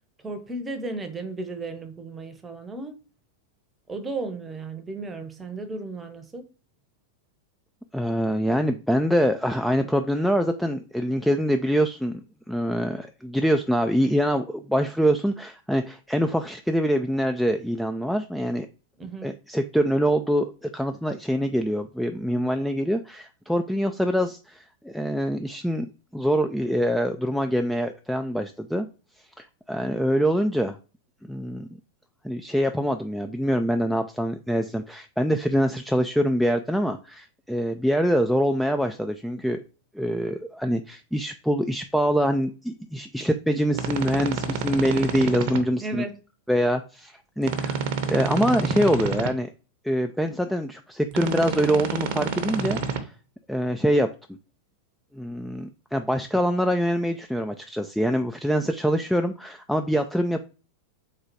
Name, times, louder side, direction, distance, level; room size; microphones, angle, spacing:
voice 1, 0.2-3.0 3.9-6.4 19.0-19.3 45.8-46.2, right 3 dB, 15° right, 0.8 m, -34 dB
voice 2, 7.9-12.2 12.5-18.7 19.2-25.9 26.1-28.9 29.4-30.8 31.3-31.7 32.2-39.6 39.9-46.0 46.5-47.8 48.1-49.5 49.8-53.1 53.5-54.1 55.1-60.5, equal, ahead, 0.4 m, -24 dB
sound 1, 43.7-45.6 47.4-49.3 51.1-53.0, right 5 dB, 55° right, 0.8 m, -28 dB
4.0 x 2.3 x 4.5 m
hypercardioid pair, 95°, 0 cm